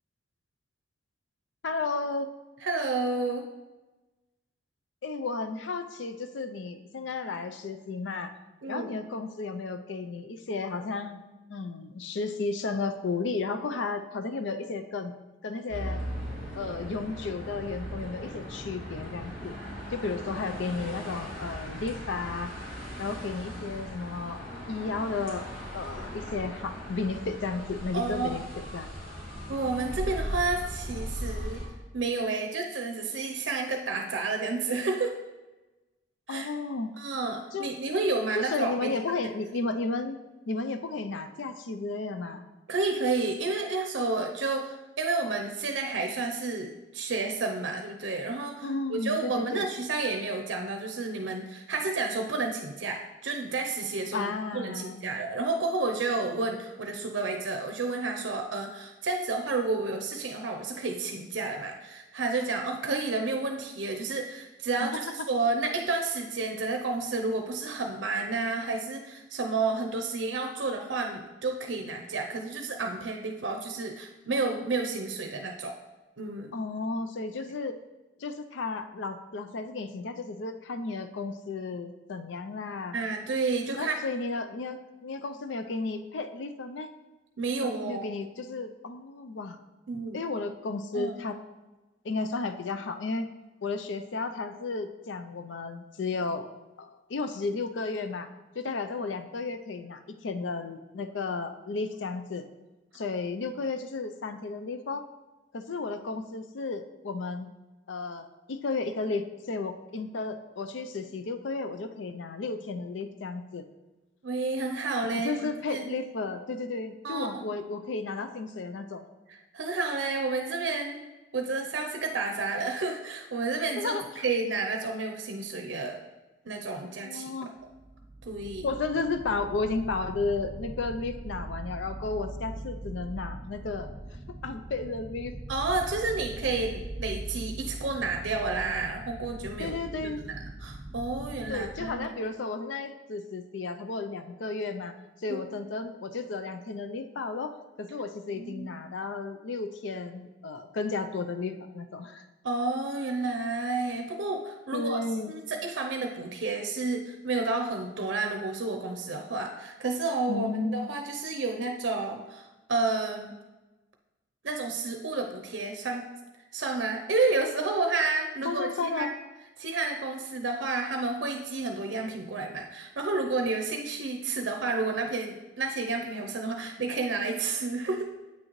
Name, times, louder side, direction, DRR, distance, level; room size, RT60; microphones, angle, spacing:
voice 1, 1.6-2.3 5.0-8.3 8.7-11.2 11.5-15.1 15.4-16.0 16.5-19.6 19.9-22.5 23.0-24.4 24.7-25.5 25.7-28.9 36.3-37.0 37.5-37.7 38.3-40.2 40.5-42.5 48.6-49.7 54.1-55.0 64.9-65.0 76.5-77.8 78.2-83.0 83.8-86.9 87.6-89.6 90.1-91.4 92.0-93.3 93.6-96.5 96.8-98.3 98.6-102.5 102.9-105.0 105.5-107.5 107.9-113.6 115.1-119.1 123.8-124.2 126.8-127.5 128.6-133.9 134.4-135.4 139.6-140.2 141.5-144.9 145.2-152.2 154.7-155.3 160.3-160.8 168.4-169.1, left 3 dB, 85° left, 9 dB, 0.5 m, -33 dB
voice 2, 2.6-3.5 8.6-8.9 27.9-28.3 29.5-31.6 31.9-35.1 36.3-36.5 37.0-38.9 42.7-75.8 76.2-76.5 82.9-83.9 87.4-88.1 89.9-90.2 90.9-91.1 114.2-116.0 117.0-117.4 119.3-121.0 121.3-126.0 126.4-127.3 128.3-128.7 135.5-139.8 140.0-140.1 140.6-142.1 145.3-145.4 148.3-148.7 152.4-155.0 155.3-163.3 164.4-166.1 166.5-169.1 169.6-178.1, right 3 dB, 85° right, 3 dB, 0.6 m, -30 dB
sound 1, 15.7-31.7, equal, 50° left, 2.3 m, -38 dB
sound 2, 127.6-141.9, right 1 dB, 25° right, 0.5 m, -41 dB
8.4 x 6.3 x 3.1 m, 1.1 s
head